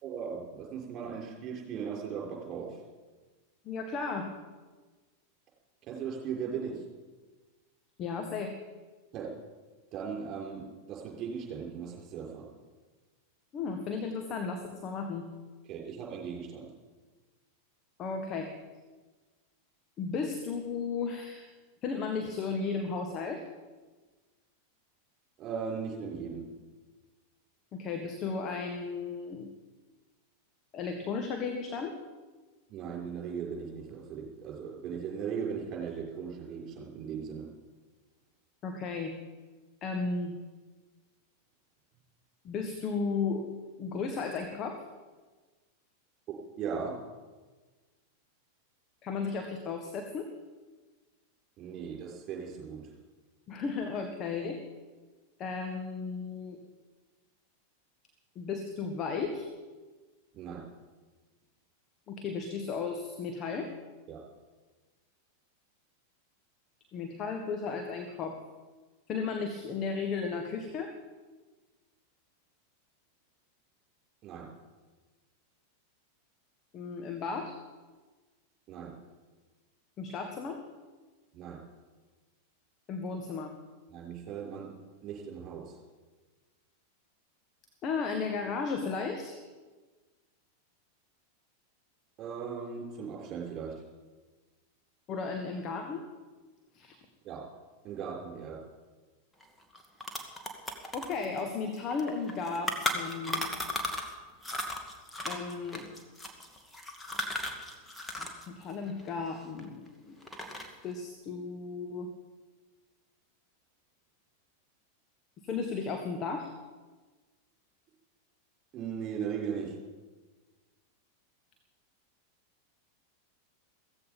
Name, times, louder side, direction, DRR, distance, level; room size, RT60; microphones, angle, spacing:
voice 1, 0.0-2.8 5.8-6.9 9.1-9.4 9.9-12.5 15.7-16.7 25.4-26.5 32.7-37.5 46.3-47.0 51.6-52.9 60.3-60.7 64.1-64.2 74.2-74.5 78.7-78.9 81.3-81.6 83.9-85.8 92.2-93.8 97.2-97.5 97.8-98.6 118.7-119.8, right 6 dB, 35° right, -1 dB, 5.7 m, -38 dB
voice 2, 3.6-4.4 8.0-8.6 13.5-15.3 18.0-18.5 20.0-21.5 21.8-23.4 27.7-29.5 30.7-32.0 38.6-39.2 39.8-40.4 42.4-43.5 43.8-44.8 49.0-50.3 53.5-54.6 55.4-56.6 58.3-59.5 62.1-63.7 66.9-68.4 69.1-70.9 76.7-77.6 80.0-80.6 82.9-83.5 87.8-89.4 95.1-96.0 96.7-97.0 100.9-103.5 105.2-105.8 108.2-110.2 110.8-112.1 115.4-116.5, left 4 dB, 30° left, 4 dB, 1.6 m, -34 dB
sound 1, 99.4-99.5 99.7-104.1 104.4-108.4 108.7-109.9 110.2-110.8, left 1 dB, 5° left, 2.2 m, -36 dB
16.0 x 15.5 x 5.3 m, 1.3 s
figure-of-eight pair, 90°, 0 cm